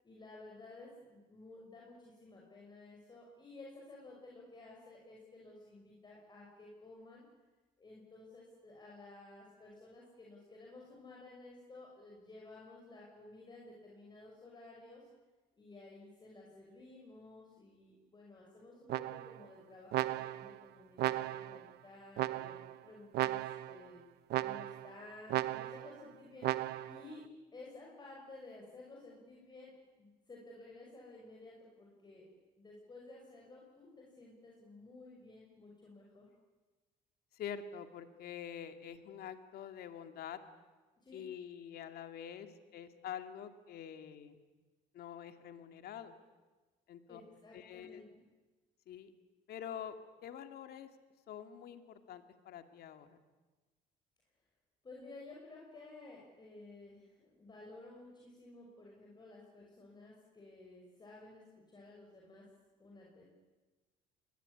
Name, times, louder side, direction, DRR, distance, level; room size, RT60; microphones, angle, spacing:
voice 1, 0.0-7.2 7.8-15.1 15.6-22.6 22.8-24.0 24.4-26.5 26.9-27.2 27.5-29.7 30.0-32.3 32.6-36.3 41.0-41.2 47.1-48.2 54.8-62.5 62.8-63.3, left 2 dB, 25° left, -2 dB, 6.3 m, -54 dB
sound 1, 18.9-19.4 19.9-20.6 21.0-21.6 22.2-22.7 23.1-23.8 24.3-24.9 25.3-25.9 26.4-27.0, right 14 dB, 75° right, 0.9 m, -36 dB
voice 2, 37.3-40.4 41.1-44.4 44.9-46.1 46.9-47.2 47.5-48.0 48.9-49.1 49.5-50.0 50.2-50.9 51.3-53.2, left 9 dB, 70° left, 8 dB, 2.4 m, -46 dB
25.0 x 20.5 x 9.9 m, 1.2 s
cardioid pair, 110°, 17 cm